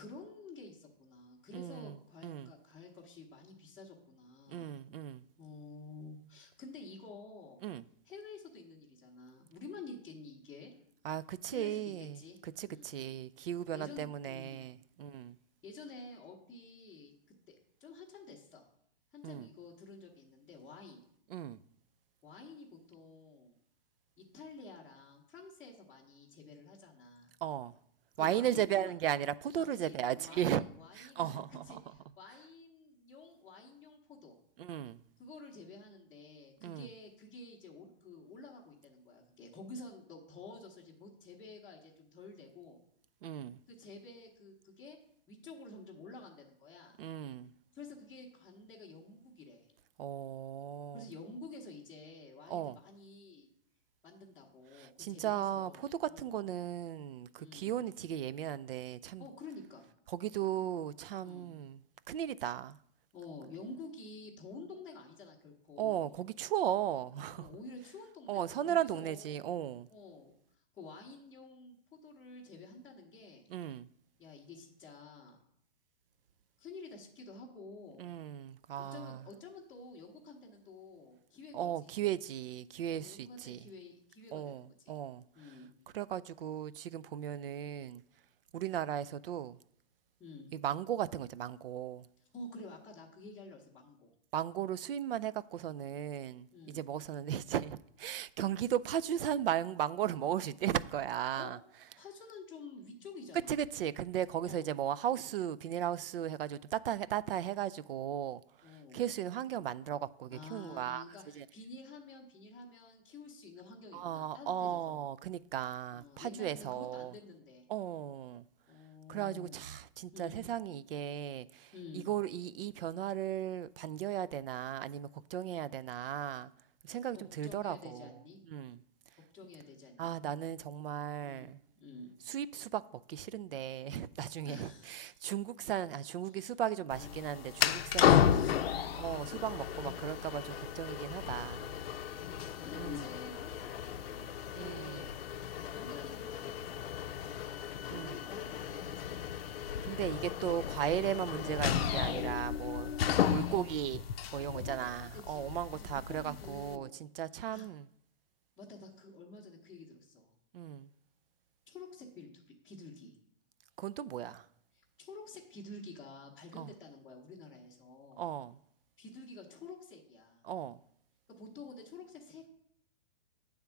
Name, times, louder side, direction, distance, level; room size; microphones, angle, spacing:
voice 1, 0.0-4.8 5.4-7.6 8.1-10.7 11.5-12.4 12.7-12.9 13.7-14.7 15.6-17.1 17.5-17.6 17.8-18.7 19.1-21.0 22.2-23.5 24.2-27.3 28.2-28.9 29.6-34.4 35.2-42.8 43.7-45.0 45.3-47.0 47.7-49.7 50.9-53.5 54.0-56.3 57.4-57.7 59.2-59.9 61.2-61.5 63.1-66.1 67.4-69.5 69.9-70.3 70.7-71.8 72.0-73.5 74.2-75.4 76.6-78.1 78.8-81.7 83.0-84.9 85.3-85.7 90.2-90.5 92.3-94.1 96.5-96.8 101.4-101.5 102.0-103.6 104.4-104.7 108.6-109.0 110.3-115.1 115.9-117.7 118.7-119.6 120.1-120.4 121.7-122.1 127.1-128.4 129.3-130.1 131.2-132.1 134.5-135.2 136.3-136.5 137.0-137.1 138.1-138.7 142.1-145.1 145.7-149.3 150.8-151.1 151.4-151.6 153.0-153.7 154.4-157.0 157.5-157.7 158.6-160.3 161.7-163.2 165.0-168.2 169.0-170.4 171.4-172.5, left 3 dB, 10° left, 0.8 m, -50 dB
voice 2, 1.5-2.0 2.2-2.5 4.5-5.2 7.6-7.9 11.0-15.4 19.2-19.5 21.3-21.6 27.4-27.7 28.2-30.6 30.9-31.8 34.6-35.0 36.6-36.9 43.2-43.6 47.0-47.5 50.0-51.0 52.5-52.8 54.7-59.3 60.1-61.8 62.1-62.8 65.8-67.5 68.3-69.9 73.5-73.9 78.0-79.2 81.5-83.7 84.3-85.2 85.9-88.0 88.5-89.6 90.5-92.1 94.3-101.6 103.5-111.0 111.4-111.5 113.9-117.1 117.7-118.4 119.1-126.5 126.8-128.1 128.5-128.8 130.0-131.6 132.3-132.8 133.1-138.4 139.0-141.7 142.7-143.0 144.5-145.0 147.9-148.2 149.8-153.0 153.3-154.0 154.3-157.9 160.5-160.9 163.8-164.5 166.6-166.7 168.2-168.6 170.4-170.8, right 10 dB, 65° right, 0.4 m, -36 dB
elevator motor, 136.9-156.8, left 9 dB, 75° left, 0.5 m, -34 dB
8.8 x 3.6 x 6.9 m
hypercardioid pair, 160°, 30 cm